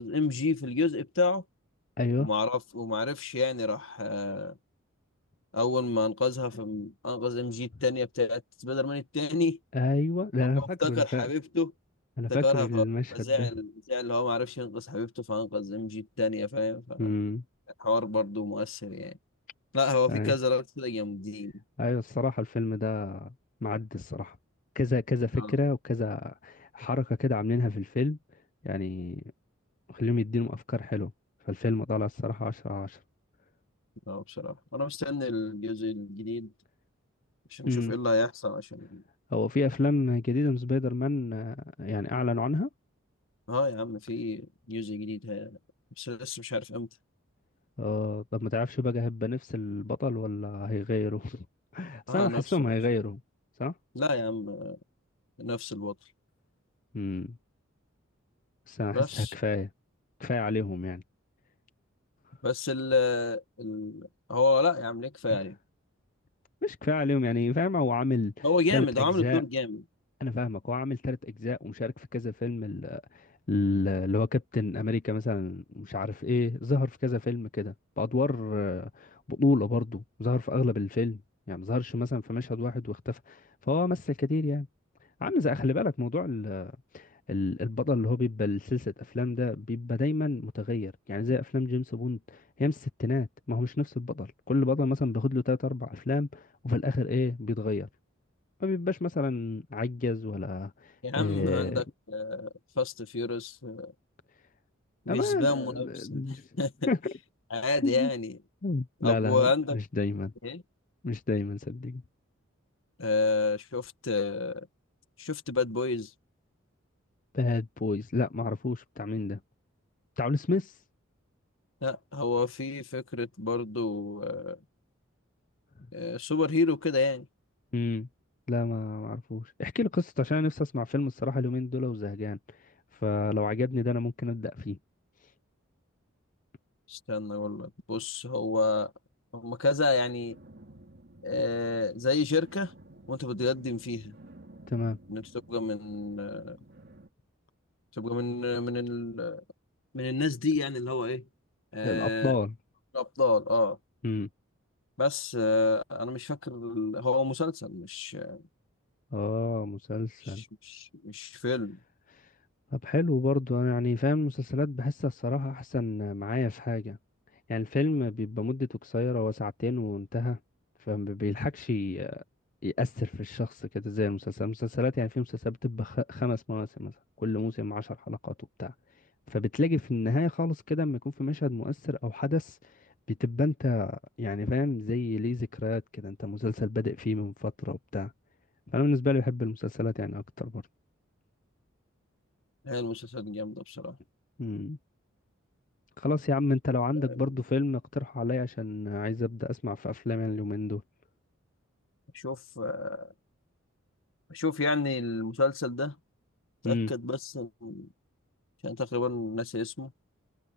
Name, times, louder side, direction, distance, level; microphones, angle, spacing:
voice 1, 0.0-1.4 2.2-4.5 5.5-9.6 10.6-11.7 12.4-12.8 13.1-17.1 17.8-19.2 19.7-21.5 25.4-25.5 34.1-36.5 37.5-39.0 43.5-45.6 46.0-46.9 52.1-52.4 53.9-54.8 55.4-55.9 58.9-59.3 62.4-65.6 68.4-69.8 101.0-102.5 102.7-103.9 105.0-106.2 106.6-106.9 107.5-108.4 109.0-109.8 110.4-110.6 113.0-114.7 115.2-116.1 121.8-124.6 125.9-127.3 136.9-138.9 139.3-140.4 141.2-142.7 143.1-144.1 145.1-145.2 145.5-146.6 148.0-149.4 149.9-151.2 151.7-152.4 152.9-153.8 155.0-158.4 160.4-161.8 192.6-194.0 197.1-197.2 202.1-203.1 204.3-205.9 206.6-207.9 208.6-209.9, left 3 dB, 75° left, 1.6 m, -29 dB
voice 2, 2.0-2.3 9.7-11.3 12.2-13.5 17.0-17.4 20.1-20.3 21.8-23.3 23.6-24.4 24.8-28.2 28.6-29.2 29.9-31.1 31.4-33.0 37.7-37.9 39.3-42.7 47.8-51.4 51.7-53.2 53.6-53.7 56.9-57.4 58.7-59.7 60.2-61.0 65.3-65.4 66.6-68.4 68.7-69.4 70.2-81.2 81.5-84.7 85.2-97.9 98.6-101.8 105.1-106.5 106.9-107.1 107.8-108.1 108.6-110.3 111.0-112.0 117.3-119.4 120.2-120.8 127.7-128.1 128.5-132.6 132.9-134.8 144.7-145.0 151.8-152.5 154.0-154.3 159.1-160.4 162.1-162.3 162.7-167.0 167.5-170.4 170.9-172.2 172.6-176.9 177.2-178.3 178.6-178.7 179.3-188.1 188.7-190.6 194.4-194.8 196.0-200.8 206.6-206.9, left 3 dB, 40° left, 0.5 m, -29 dB
sound 1, 140.3-147.1, right 1 dB, 50° right, 3.1 m, -53 dB
head